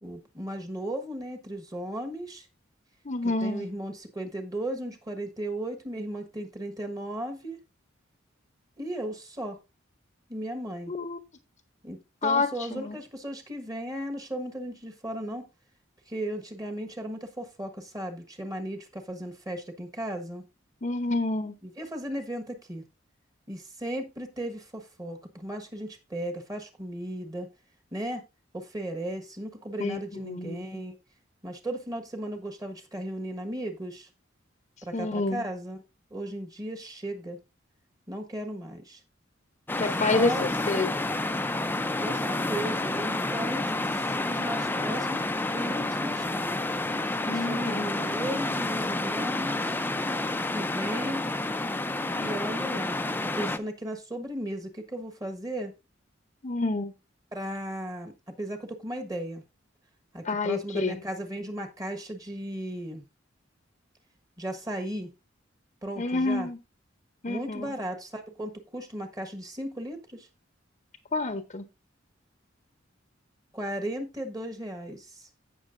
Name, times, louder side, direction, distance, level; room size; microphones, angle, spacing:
voice 1, 0.0-2.5 3.2-7.6 8.8-9.6 10.3-10.9 11.8-15.5 16.1-20.4 21.6-22.8 23.5-27.5 27.9-28.3 28.5-31.0 31.4-34.1 34.8-35.8 36.1-37.4 38.1-39.0 40.1-40.4 42.0-46.5 47.2-49.7 50.5-51.2 52.2-53.0 53.4-55.7 57.3-58.1 58.4-59.4 60.1-63.0 64.4-65.1 65.8-66.5 67.3-70.3 73.5-75.3, right 1 dB, 20° right, 1.4 m, -36 dB
voice 2, 3.0-3.7 10.9-11.2 12.2-13.0 20.8-21.6 29.8-30.6 34.9-35.4 39.8-40.9 47.3-47.9 56.4-56.9 60.2-61.0 66.0-66.6 67.2-67.7 71.1-71.6, left 2 dB, 40° left, 0.8 m, -28 dB
sound 1, 39.7-53.6, left 2 dB, 10° left, 0.5 m, -29 dB
15.5 x 6.1 x 2.5 m
head